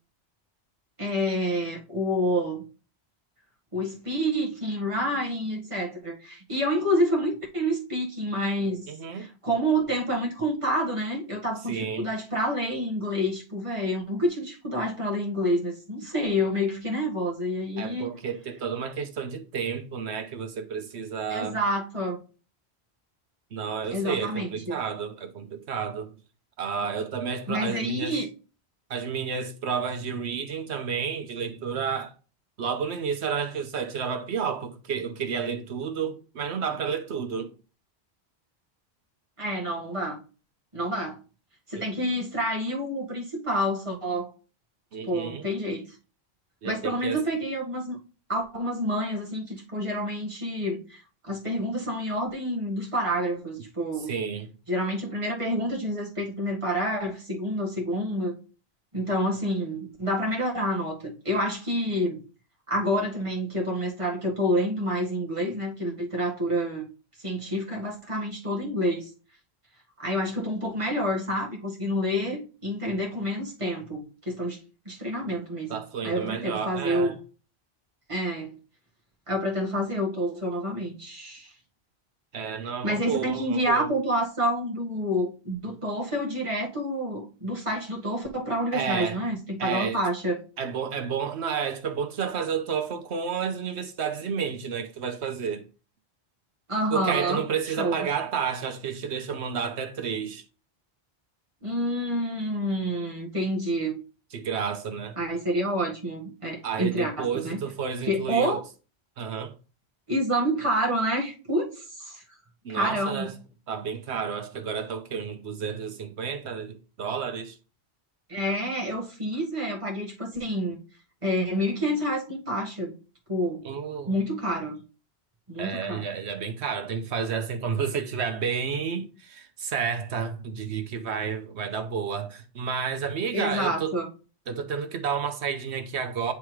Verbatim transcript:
é, o, o speaking, writing, etcétera. E eu, inclusive, fui muito bem no speaking, mas Uhum. como o tempo é muito contado, né? Eu tava com Sim. dificuldade pra ler em inglês. Tipo, velho, eu nunca tive dificuldade pra ler em inglês, mas não sei, eu meio que fiquei nervosa. E É aí, porque tem toda uma questão de tempo, né? Que você precisa. exato, Não, eu sei, é exatamente. complicado, é complicado. Ah, eu também, as, pro- Mas as minhas, aí, as minhas provas de reading também, de leitura, logo no início era que eu só tirava pior, porque eu queria ler tudo, mas não dá pra ler tudo. é, não, não dá. Não dá. Você tem que extrair o principal só. Tipo, não Uhum. tem jeito. Já Mas tem pelo que. menos eu peguei algumas, algumas manhas, assim, que, tipo, geralmente as perguntas são em ordem dos parágrafos. Tipo, Sim. geralmente a primeira pergunta diz respeito ao primeiro parágrafo, a segunda ao segundo. Então, assim, dá pra melhorar a nota. Eu acho que agora também que eu tô no mestrado, que eu tô lendo mais em inglês, né? Porque literatura científica é basicamente toda em inglês. Aí eu acho que eu tô um pouco melhor, sabe? Conseguindo ler e entender com menos tempo. Questão de, de treinamento Tá mesmo. Aí fluindo eu pretendo melhor. fazer É. o. É, aí eu pretendo fazer o TOEFL novamente. É, não, é Mas uma aí você tem boa, que uma enviar a boa. pontuação do, do TOEFL direto do site do TOEFL para a universidade, não É, é? Você tem que pagar uma é, taxa. é bom, é bom, não, é, tipo, é bom tu já fazer o TOEFL com as universidades em mente, né, que tu vai fazer. Porque aí tu não Aham, precisa show. pagar a taxa, acho que eles te deixam mandar até três, Hum, entendi. de graça, né? Aí seria ótimo, é, Aí entre aspas, depois, se né? tu fores Porque incluir o outros. Aham. exame caro, né? Putz, Nossa, carão. né, tá bem caro, acho que agora tá o quê? Uns duzentos e cinquenta dólares? É, eu fiz, é, eu paguei, tipo assim, é, mil e quinhentos reais com taxa. Tipo, Hum, muito caro, muito é, ele caro. é, ele é bem caro, tem que fazer assim quando você estiver bem certa de que vai, vai dar boa. Mas, amiga, eu tô, Exato. eu tô tendo que dar uma saidinha aqui agora.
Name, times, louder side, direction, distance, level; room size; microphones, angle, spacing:
voice 1, 1.0-2.6 3.7-18.1 21.3-22.2 23.9-24.8 27.5-28.3 39.4-40.2 40.7-41.2 41.7-44.3 45.1-46.0 46.6-48.0 48.3-51.0 51.3-54.1 54.7-58.4 58.9-62.2 62.7-66.9 67.2-69.1 70.0-74.6 74.9-77.2 78.1-78.5 79.3-81.5 82.8-90.4 96.7-97.4 97.8-98.0 101.6-104.0 105.2-107.6 108.1-108.6 110.1-112.2 112.7-113.3 118.3-120.8 121.2-123.0 123.3-123.6 124.1-124.8 125.5-126.1 133.3-134.1, equal, 30° right, 1.6 m, -28 dB
voice 2, 8.9-9.3 11.7-12.1 17.8-21.6 23.5-26.2 26.6-28.2 28.9-32.1 32.6-37.5 41.8-41.9 44.9-45.5 46.6-47.2 54.1-54.5 75.7-77.1 82.3-83.9 88.7-89.2 89.6-90.0 90.6-95.6 96.9-100.4 104.3-105.2 106.6-108.6 109.2-109.5 112.6-113.3 113.7-117.6 123.6-124.2 125.6-134.0 134.5-136.3, right 6 dB, 85° right, 1.2 m, -31 dB
9.5 x 3.5 x 3.1 m
omnidirectional pair, 1.1 m